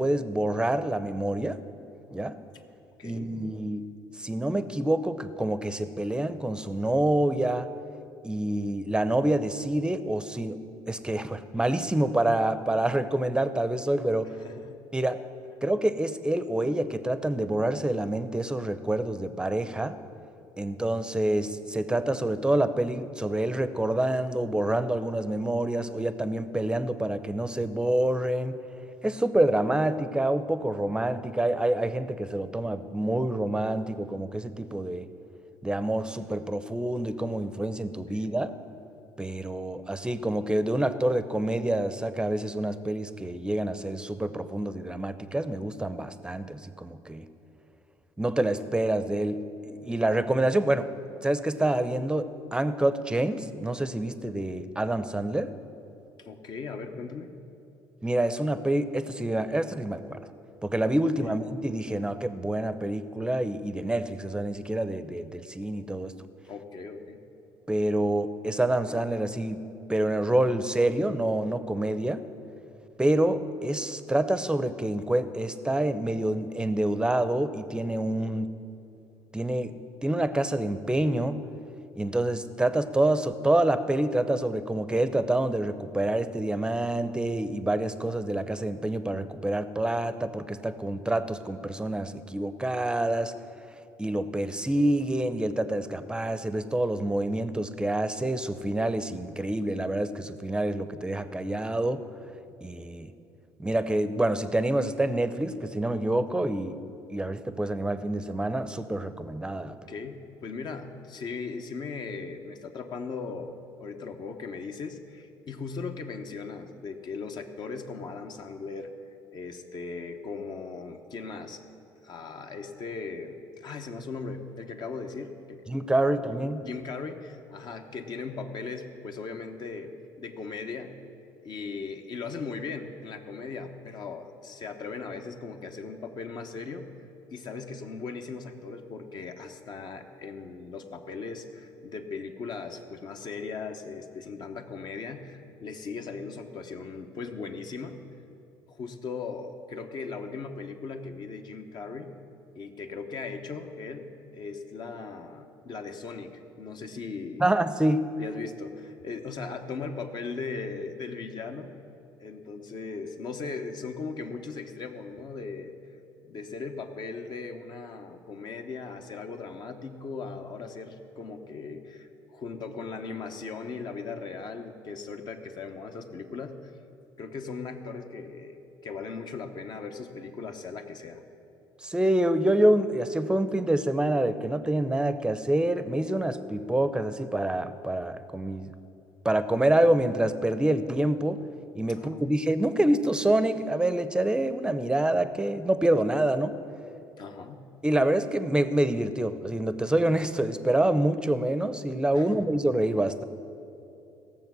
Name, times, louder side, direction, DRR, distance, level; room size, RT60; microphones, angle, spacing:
voice 1, 0.0-1.6 2.1-2.4 3.0-3.9 4.2-7.7 8.2-10.6 10.9-14.3 14.9-15.3 15.6-20.0 20.6-28.6 29.0-35.1 35.6-38.5 39.2-47.3 48.2-50.9 51.2-55.5 58.0-60.2 60.6-66.1 67.7-69.6 69.9-72.2 73.0-78.5 79.3-81.4 81.9-93.3 94.0-102.0 102.6-103.1 103.6-106.8 107.1-109.8 125.7-126.7 157.4-158.1 181.8-188.7 189.2-191.5 191.7-196.6 197.8-203.2, right 1 dB, 10° right, 12 dB, 0.7 m, -27 dB
voice 2, 3.0-3.4 14.3-14.8 38.1-38.4 56.2-57.3 61.2-61.3 66.5-67.2 109.7-113.5 113.8-118.9 119.3-121.6 122.0-125.6 126.0-131.0 131.4-136.9 137.3-148.0 148.7-152.1 152.5-157.5 158.2-161.7 162.2-165.7 166.2-176.6 177.2-181.2 191.9-192.3 197.2-197.7 202.1-202.4, left 4 dB, 50° left, 5 dB, 1.1 m, -38 dB
16.5 x 7.1 x 6.2 m, 2.7 s
supercardioid pair, 75°, 9 cm